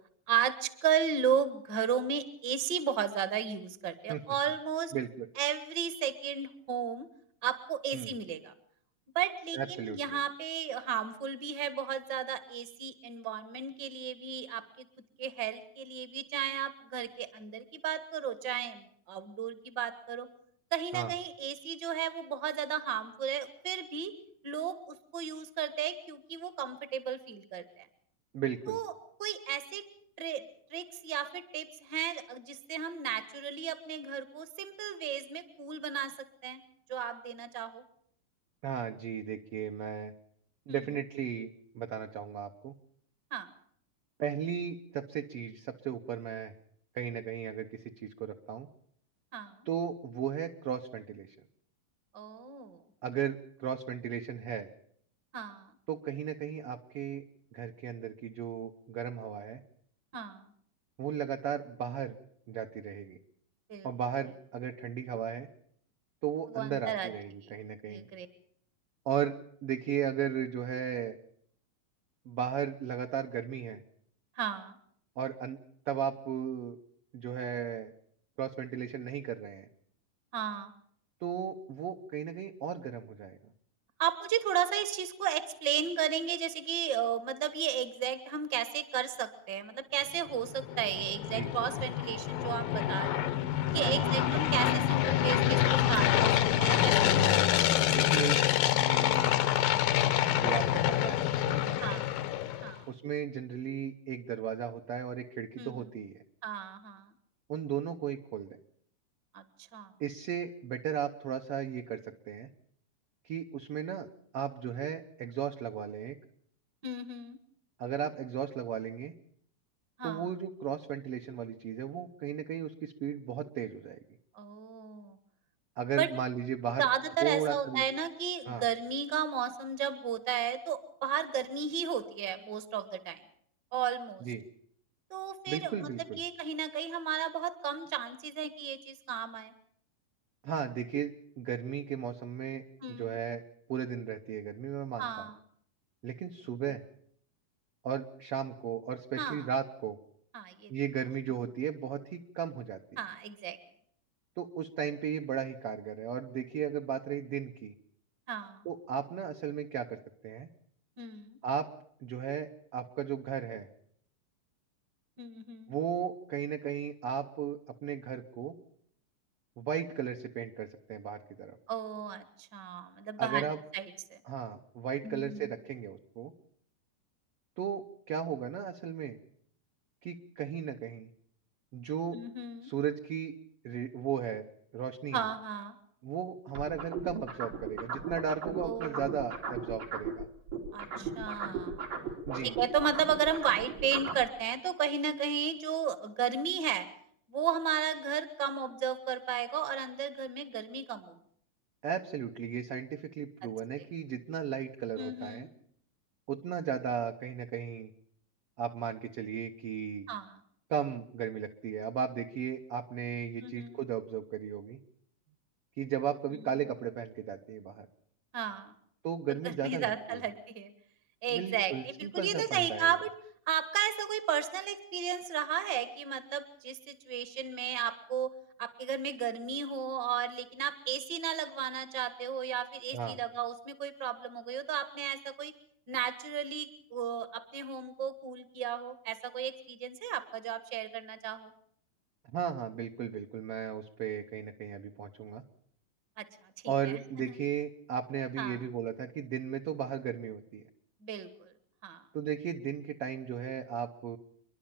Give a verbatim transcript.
आजकल लोग घरों में एसी बहुत ज़्यादा यूज़ करते हैं। ऑलमोस्ट बिल्कुल। एवरी सेकंड होम आपको एसी हुँ, मिलेगा। बट लेकिन एब्सोल्युटली। यहाँ पे हार्मफुल भी है बहुत ज़्यादा एसी एनवायरनमेंट के लिए भी, आपके खुद के हेल्थ के लिए भी, चाहे आप घर के अंदर की बात करो, चाहे आउटडोर की बात करो। कहीं न हाँ, कहीं एसी जो है वो बहुत ज़्यादा हार्मफुल है, फिर भी लोग उसको यूज़ करते हैं क्योंकि वो कंफर्टेबल फ़ील करते हैं। बिल्कुल। तो कोई ऐसे ट्रि ट्रिक्स या फिर टिप्स हैं अ, जिससे हम नेचुरली अपने घर को सिंपल वेज़ में कूल बना सकते हैं, जो आप देना चाहो? हाँ जी, देखिए मैं हुँ, डेफ़िनेटली बताना चाहूँगा आपको। हाँ, पहली सबसे चीज़ सबसे ऊपर मैं कहीं न कहीं अगर किसी चीज़ को रखता हूँ, हाँ। तो वो है क्रॉस वेंटिलेशन। ओह! अगर क्रॉस वेंटिलेशन है, हाँ, तो कहीं न कहीं आपके घर के अंदर की जो गर्म हवा है, हाँ, वो लगातार बाहर जाती रहेगी और बिल्कुल, बाहर अगर ठंडी हवा है, तो वो वो अंदर अंदर आ आती रहेगी जाएगी। कहीं न कहीं। एग्री और देखिए अगर जो है बाहर लगातार गर्मी है हाँ, और अन तब आप जो है क्रॉस वेंटिलेशन नहीं कर रहे हैं, हाँ। तो वो कहीं न कहीं और गर्म हो जाएगा। आप मुझे थोड़ा-सा इस चीज़ को एक्सप्लेन करेंगे जैसे कि अ, मतलब ये एग्ज़ैक्ट हम कैसे कर सकते हैं? मतलब कैसे हो सकता है ये एग्ज़ैक्ट जी। क्रॉस वेंटिलेशन जो आप बता रहे हो, ये एग्ज़ैक्ट हम कैसे सिंपल वेज़ में इसको स्टार्ट कर सकते हैं? कैसे कर सकते हैं? देखिए, दरवाज़ा है आपका, हाँ, हाँ। उसमें जनरली एक दरवाज़ा होता है और एक खिड़की हुँ, तो हुँ। होती ही है। हाँ, हाँ। उन दोनों को ही खोल दें। अच्छा। इससे बेटर आप थोड़ा-सा ये कर सकते हैं कि उसमें ना आप जो है एग्ज़ॉस्ट लगवा लें एक। हुँ, हुँ। अगर आप एग्ज़ॉस्ट लगवा लेंगे, तो वो हाँ। जो क्रॉस वेंटिलेशन वाली चीज़ है, वो कहीं न कहीं उसकी स्पीड बहुत तेज़ हो जाएगी। ओह! अगर बट मान लीजिए बाहर ज़्यादातर ऐसा थोड़ा-सा होता भी है ना कि हाँ, गर्मी का मौसम जब होता है तो बाहर गर्मी ही होती है most of the time, almost. जी। तो फिर बिल्कुल, मतलब बिल्कुल। ये कहीं न कहीं हमारा बहुत कम चांसेज़ है कि ये चीज़ काम आए। हाँ, देखिए गर्मी के मौसम में जो हुँ। है पूरे दिन रहती है गर्मी, मैं मानता हूँ। हाँ। लेकिन सुबह और शाम को और स्पेशली हाँ। रात को हाँ, ये ये तो है। गर्मी जो होती है बहुत ही कम हो जाती है। हाँ, एग्ज़ैक्टली। तो उस टाइम पे ये बड़ा ही कारगर है और देखिए अगर बात रही दिन की, हाँ। तो आप ना असल में क्या कर सकते हैं, हुँ। आप जो है आपका जो घर है, हुँ, हुँ। वो कहीं न कहीं आप अपने घर को व्हाइट कलर से पेंट कर सकते हैं बाहर की तरफ। ओह! अच्छा, मतलब बाहर अगर आप की साइड से। हाँ, व्हाइट कलर से हुँ। रखेंगे उसको, तो क्या होगा ना असल में कि कहीं न कहीं जो हुँ, हुँ। सूरज की रे वो है, रोशनी है, हाँ, हाँ। वो हमारा घर कम अब्ज़ॉर्ब करेगा, जितना डार्क होगा उतना ज़्यादा ओह! एब्ज़ॉर्ब करेगा। अच्छा। जी, ठीक है, तो मतलब अगर हम व्हाइट पेंट करते हैं तो कहीं न कहीं जो गर्मी है, वो हमारा घर कम ऑब्ज़र्व कर पाएगा और अंदर घर में गर्मी कम होगी। एब्सोल्यूटली ये साइंटिफिकली दैट्स प्रूवन है ग्रेट। कि जितना लाइट कलर हुँ, होता है, हुँ। उतना ज़्यादा कहीं न कहीं आप मान के चलिए कि हाँ। कम गर्मी लगती है। अब आप देखिए, आपने ये हुँ, चीज़ हुँ। खुद ऑब्ज़र्व करी होगी कि जब आप कभी हुँ। काले कपड़े पहन के जाती हैं बाहर, हाँ, तो तो गर्मी गर्मी ज़्यादा ज़्यादा लगती है। लगती है। बिल्कुल, एग्ज़ैक्टली बिल्कुल, सिंपल ये सा तो सही फंडा है कहा ये। बट आपका ऐसा कोई पर्सनल एक्सपीरियंस रहा है कि मतलब जिस सिचुएशन में आपको आपके घर में गर्मी हो और लेकिन आप एसी ना लगवाना चाहते हो या फिर एसी हाँ, लगा उसमें कोई प्रॉब्लम हो गई हो, तो आपने ऐसा कोई नेचुरली अ, अपने होम को कूल किया हो? ऐसा कोई एक्सपीरियंस है आपका जो आप शेयर करना चाहो? हाँ, हाँ, बिल्कुल, बिल्कुल, मैं उस पे कहीं न कहीं अभी पहुँचूँगा। अच्छा, ठीक है। और देखिए, आपने अभी ये भी हाँ, बोला था कि दिन में तो बाहर गर्मी होती है। बिल्कुल, हाँ। तो देखिए, दिन के टाइम जो है आप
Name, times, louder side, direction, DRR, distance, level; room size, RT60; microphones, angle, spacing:
voice 1, 0.3-4.9 5.4-7.1 7.4-8.5 9.1-14.8 15.2-20.3 20.7-24.1 24.4-27.9 28.7-28.9 29.2-29.8 30.2-30.4 30.7-36.1 36.4-36.6 36.9-37.8 40.7-40.8 43.3-43.5 49.3-49.5 52.1-52.8 55.3-55.7 60.1-60.4 63.7-63.9 66.5-67.1 67.9-68.3 74.4-74.7 80.3-80.7 84.0-93.3 93.7-97.3 101.8-102.1 102.6-102.9 105.6-105.9 106.4-107.1 109.3-109.4 109.7-109.9 116.8-117.4 120.0-120.3 124.3-125.2 126.0-126.1 126.8-133.2 133.7-134.2 135.1-139.5 142.8-143.1 145.0-145.3 146.6-146.7 149.2-149.4 150.3-150.7 153.0-153.6 158.3-158.6 161.0-161.4 165.2-165.7 171.7-173.4 173.7-174.2 175.0-175.5 182.1-182.7 185.1-185.7 188.6-189.1 190.7-191.8 192.4-196.9 197.3-201.1 205.0-205.5 210.1-210.3 213.4-213.8 218.3-218.7 219.6-220.7 221.2-223.1 223.5-228.3 228.6-235.5 235.9-241.5 246.2-246.3 246.6-246.9 248.4-248.6 251.0-251.3 251.8-252.0, right 8 dB, 45° right, 12 dB, 1.4 m, -34 dB
voice 2, 4.9-5.3 7.9-8.2 9.5-10.2 20.9-21.1 28.3-28.8 38.6-40.1 40.7-42.7 44.2-46.5 46.9-48.7 49.6-51.3 53.0-54.7 55.9-57.2 57.5-59.6 61.0-62.2 62.5-63.2 63.8-65.5 66.2-68.1 69.1-69.3 69.6-71.2 72.2-73.8 75.2-75.6 75.9-76.8 77.1-77.9 78.4-79.7 81.2-83.4 91.3-91.5 93.7-94.1 97.9-98.4 98.8-99.3 100.3-102.0 102.9-106.1 107.5-108.6 110.0-112.5 113.2-114.1 114.3-116.2 117.8-119.1 120.0-124.0 125.8-126.9 127.2-127.8 128.5-128.6 134.2-134.5 135.5-136.2 140.4-142.6 142.9-143.4 143.7-145.3 146.0-146.8 147.8-150.0 150.7-152.8 154.4-157.7 158.6-160.0 160.2-160.5 161.4-161.7 162.0-163.7 165.7-168.5 169.6-171.6 173.2-173.6 174.2-176.3 177.6-179.2 180.0-181.1 181.7-182.2 182.6-183.3 183.6-184.4 184.7-185.3 186.0-190.3 192.3-192.5 201.8-205.5 206.3-207.9 208.6-210.1 210.7-214.8 215.8-217.9 219.0-220.2 221.3-222.9 232.9-233.2 242.3-245.4 246.7-250.6 252.1-254.2, right 9 dB, 65° right, 4 dB, 1.5 m, -35 dB
sound 1, 90.4-102.7, left 12 dB, 80° left, 2.6 m, -27 dB
sound 2, 186.5-190.2 190.5-194.2, right 6 dB, 80° right, 4.7 m, -36 dB
29.0 x 11.5 x 8.8 m, 0.65 s
omnidirectional pair, 3.9 m